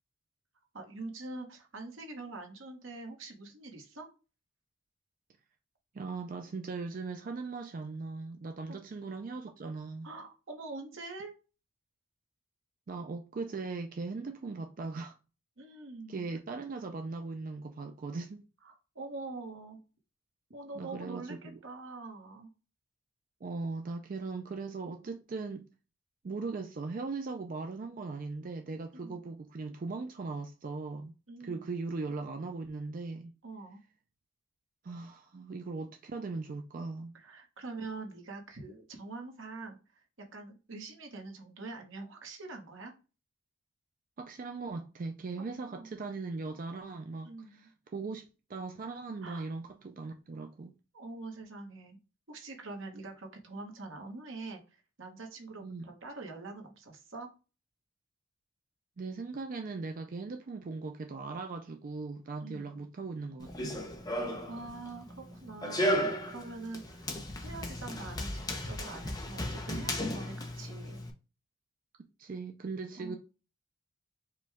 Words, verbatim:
아, 요즘 안색이 별로 안 좋은데 혹시 무슨 일 있어? 야, 나 진짜 요즘에 사는 맛이 안 나. 나 어, 남자친구랑 헤어졌잖아. 어머, 언제? 나 엊그제 걔 핸드폰 봤다가 음, 걔 다른 여자 만나고 있는 거 봤거든? 어머, 어, 너 나 너무 그래가지고, 놀랬겠다. 어, 나 걔랑 그래서 어쨌든 모르겠어. 헤어지자고 말은 한 건 아닌데 내가 그거 음, 보고 그냥 도망쳐 나왔어. 그리고 그 음, 이후로 연락 안 하고 있는데, 어. 아, 이걸 어떻게 해야 되면 좋을까? 그러면 네가 그 정황상 약간 의심이 되는 정도야? 아니면 확실한 거야? 확실한 것 같아. 걔 회사 어, 같이 다니는 여자랑 막 음, 보고 싶다, 사랑한다 이런 카톡 나눴더라고. 어머 세상에. 혹시 그러면 네가 그렇게 도망쳐 나온 후에 남자친구로부터 음. 따로 연락은 없었어? 내 생각에는 내가 걔 핸드폰 본 거 걔도 알아가지고 나한테 음. 연락 못 하고 있는 것 같아. لسه اه 아, 그렇구나. عشان 그러면은 헤어지자는 안, 약속을 안 해도 어쨌든 헤어진 거네, 그치? 그치. 근데 지금 어,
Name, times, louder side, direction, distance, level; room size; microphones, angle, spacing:
voice 1, 0.7-4.1 8.7-8.8 10.0-11.3 15.6-16.3 18.6-19.8 20.5-22.5 29.0-29.2 31.3-31.7 33.4-33.8 35.3-35.4 37.1-42.9 45.7-46.0 47.2-47.7 49.2-49.5 50.9-52.0 52.3-54.6 55.0-57.3 62.4-62.8 64.5-67.1 67.4-71.0 73.0-73.2, right 3 dB, 65° right, 1.1 m, -44 dB
voice 2, 5.9-10.1 12.9-15.2 16.1-18.4 20.7-21.6 23.4-25.7 26.2-31.1 31.4-33.3 34.8-37.1 44.2-50.7 55.6-55.8 59.0-63.8 72.2-73.2, right 3 dB, 40° right, 0.3 m, -39 dB
Run, 63.4-71.1, equal, 20° left, 0.6 m, -35 dB
4.9 x 2.3 x 3.4 m
head